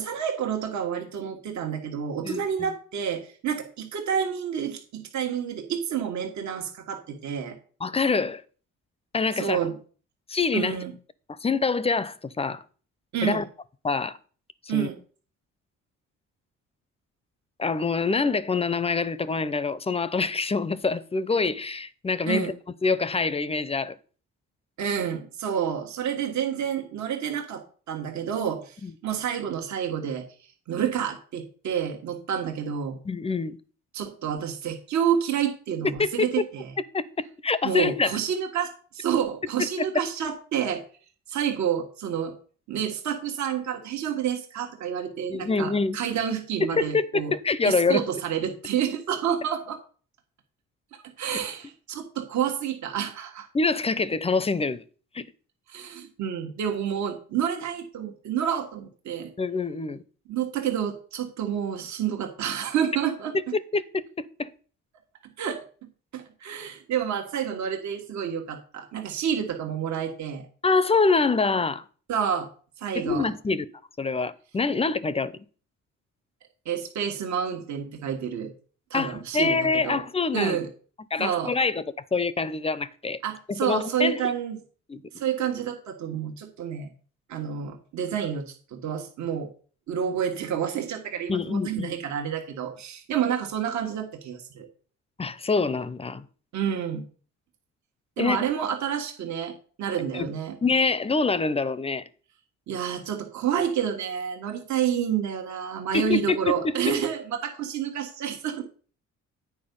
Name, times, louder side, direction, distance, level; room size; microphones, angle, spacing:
voice 1, 0.0-7.6 9.4-9.7 10.5-10.9 13.1-13.4 14.7-15.0 22.3-22.5 24.8-30.2 30.7-33.0 33.9-36.7 37.6-40.8 41.3-42.3 42.7-47.3 47.6-49.8 50.9-53.5 55.7-59.3 60.3-63.3 65.4-65.6 66.1-70.5 72.1-72.5 72.8-73.3 76.6-78.5 78.9-80.0 80.3-80.7 81.2-81.6 83.2-84.6 85.1-86.9 87.3-89.5 89.9-94.7 96.5-97.0 98.2-100.6 102.7-108.6, right 8 dB, 70° right, 1.4 m, -29 dB
voice 2, 7.8-8.4 9.1-9.6 10.3-10.8 11.3-12.6 13.2-13.4 13.8-14.1 14.7-14.9 17.6-22.5 22.8-24.0 28.8-28.9 33.0-33.6 36.0-36.3 36.9-38.1 39.6-39.9 45.3-46.0 46.6-48.0 53.5-54.8 55.1-55.3 59.4-60.0 63.5-63.8 64.2-64.5 70.6-71.8 73.1-73.7 74.0-75.4 78.9-80.6 81.1-81.8 82.1-83.2 83.5-84.3 84.9-85.0 91.3-91.9 95.2-96.2 98.2-98.4 100.1-100.3 100.6-102.0 105.9-106.9, left 4 dB, 20° left, 0.6 m, -25 dB
8.9 x 4.6 x 5.3 m
cardioid pair, 90°, 30 cm